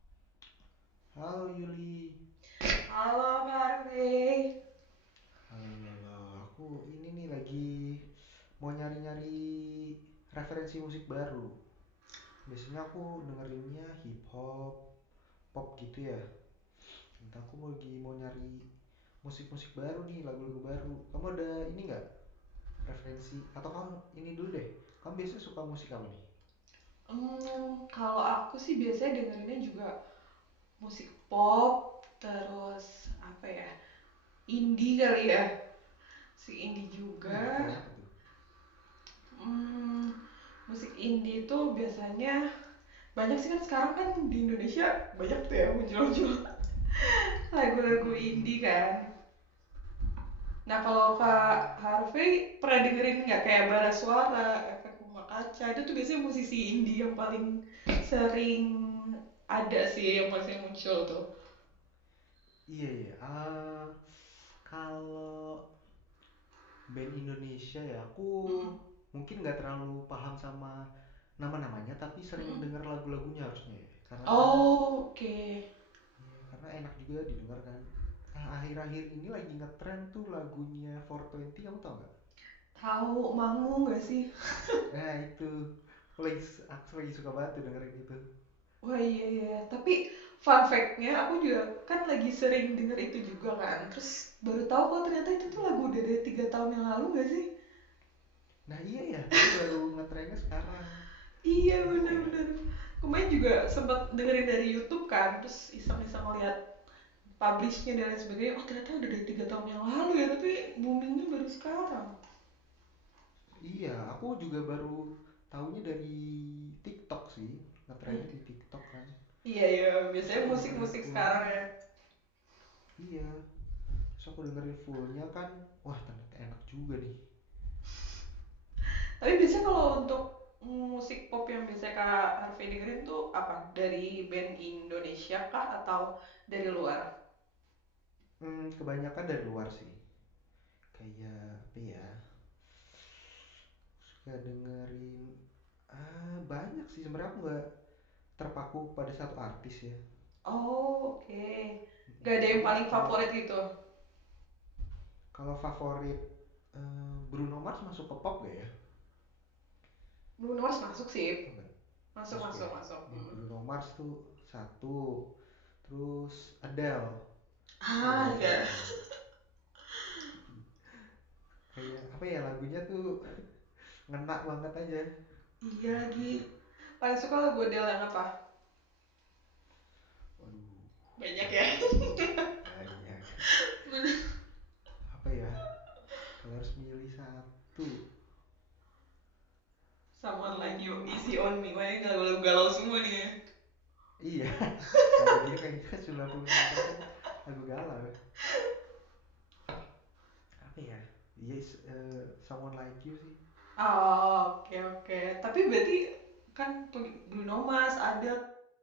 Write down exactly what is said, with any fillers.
Halo Yuli. Halo Harvey. Halo, halo. Aku ini nih lagi mau nyari-nyari referensi musik baru. Biasanya aku dengerinnya hip hop, pop gitu ya. Entah aku mau lagi mau nyari musik-musik baru nih, lagu-lagu baru. Kamu ada ini nggak referensi? Atau kamu ini dulu deh. Kamu biasanya suka musik apa nih? Hmm, kalau aku sih biasanya dengerinnya juga musik pop, terus apa ya, indie kali ya, musik indie juga. Hmm, kayak apa tuh? Hmm, musik indie itu biasanya banyak sih kan sekarang kan di Indonesia banyak tuh ya muncul-muncul lagu-lagu indie kan. Nah kalau Kak Harvey pernah dengerin nggak kayak Bara Suara, Efek Rumah Kaca, itu tuh biasanya musisi indie yang paling sering ada sih yang pasti muncul tuh. Iya, iya. Ah, kalau band Indonesia ya, aku Mm-mm. mungkin nggak terlalu paham sama nama-namanya, tapi sering Mm-mm. denger lagu-lagunya harusnya ya. Karena Oh, oke. Okay. ya, karena enak juga didengar kan. Ah, akhir-akhir ini lagi ngetren tuh lagunya four twenty, kamu tau nggak? Tahu Mangu nggak sih? Nah itu, aku lagi aku lagi suka banget tuh dengerin itu. Wah iya iya, tapi fun fact-nya aku juga kan lagi sering denger itu juga kan. Terus baru tahu kok ternyata itu tuh lagu udah dari tiga tahun yang lalu nggak sih? Nah iya ya, tapi baru ngetrennya sekarang. Iya Gimana ya? bener-bener. Kemarin juga sempat dengerin dari YouTube kan, terus iseng-iseng ngeliat publishnya dan lain sebagainya. Oh ternyata udah dari tiga tahun yang lalu ya, tapi boomingnya baru sekarang. Iya, aku juga baru taunya dari TikTok sih, Hmm. ngetrennya di TikTok kan. Iya iya, Terus biasanya aku dengerin musik-musik sekarang fullnya. ya. Iya, terus aku dengerin fullnya kan, wah ternyata enak juga nih. Tapi biasanya kalau untuk musik pop yang biasa Kak Harvey dengerin tuh apa? Dari band Indonesia kah atau dari luar? Hmm, kebanyakan dari luar sih. Kayak apa ya? Suka dengerin ah banyak sih sebenarnya, aku nggak terpaku pada satu artis ya. Oh, oke. Okay. Mm, Gak ada yang Tapi paling kalau favorit gitu. kalau favorit, eh, Bruno Mars masuk ke pop gak ya? Bruno Mars masuk sih. Tau nggak? Masuk, Masuk masuk, ya. masuk. Di Hmm. Bruno Mars tuh satu. Terus Adele, itu Ah, Adele iya. satu. Kayak apa ya, lagunya tuh ngena banget aja. Iya lagi. Paling suka lagu Adele yang apa? Waduh, Banyak ya. banyak sih, banyak. Apa ya? Kalau harus milih satu, Someone Like You, hmm, Easy On Me. Wah, ini lagu-lagu galau semua nih ya. iya, kalau dia kayaknya sembilan puluh lima persen lagu galau. Apa ya? Yes, eh, Someone Like You sih. Oh, oke, oke. Tapi berarti kan Bruno Mars, Adele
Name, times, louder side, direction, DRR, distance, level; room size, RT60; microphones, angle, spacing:
voice 1, 1.1-2.2 5.5-9.9 10.3-11.5 12.5-14.7 15.5-16.3 16.8-18.6 19.2-22.0 22.8-24.7 25.0-26.2 37.2-38.1 47.9-48.5 51.2-51.6 62.7-65.6 66.9-68.8 69.1-71.0 71.4-74.6 76.2-77.9 78.3-82.1 84.9-88.2 95.5-95.7 98.7-101.0 101.8-102.3 113.5-115.1 115.5-117.6 118.0-118.5 118.9-119.1 120.2-121.5 123.0-123.4 124.2-127.2 129.7-129.9 138.4-139.9 140.9-142.2 142.7-143.6 144.0-145.3 145.9-147.7 148.4-150.0 152.2-153.1 155.3-156.2 156.7-158.7 161.5-161.6 162.3-162.7 163.1-165.2 165.9-167.2 167.9-168.9 170.5-171.1 171.8-173.4 173.8-175.2 175.8-176.3 180.4-182.2 182.6-183.4 185.1-185.7 186.1-187.4 187.8-188.0 190.4-191.3 194.2-198.1 198.6-198.7 200.6-201.1 201.4-203.3, left 3 dB, 30° left, 1 dB, 0.6 m, -42 dB
voice 2, 2.5-4.5 27.1-29.9 30.8-31.0 31.3-31.7 32.2-33.7 34.5-35.5 36.0-37.8 39.3-46.4 46.7-49.1 50.7-59.2 59.5-61.2 66.7-66.9 72.5-72.6 74.3-75.7 82.4-85.0 88.8-97.4 99.3-99.6 100.8-101.0 101.4-106.5 106.9-107.0 107.4-112.1 118.0-118.2 119.4-120.9 121.1-121.6 123.9-124.0 127.8-128.2 128.8-130.2 130.6-137.1 150.4-151.7 152.2-153.7 160.4-161.3 162.2-163.4 167.8-169.1 169.8-170.4 171.7-171.9 175.6-176.4 176.8-178.3 181.2-182.5 183.2-184.4 185.5-185.7 186.1-186.4 190.2-193.4 194.9-195.4 196.5-196.9 198.4-198.7 203.6-206.1 206.6-208.4, right 4 dB, 65° right, 0 dB, 0.8 m, -31 dB
2.7 x 2.3 x 2.5 m, 0.68 s
supercardioid pair, 130°, 11 cm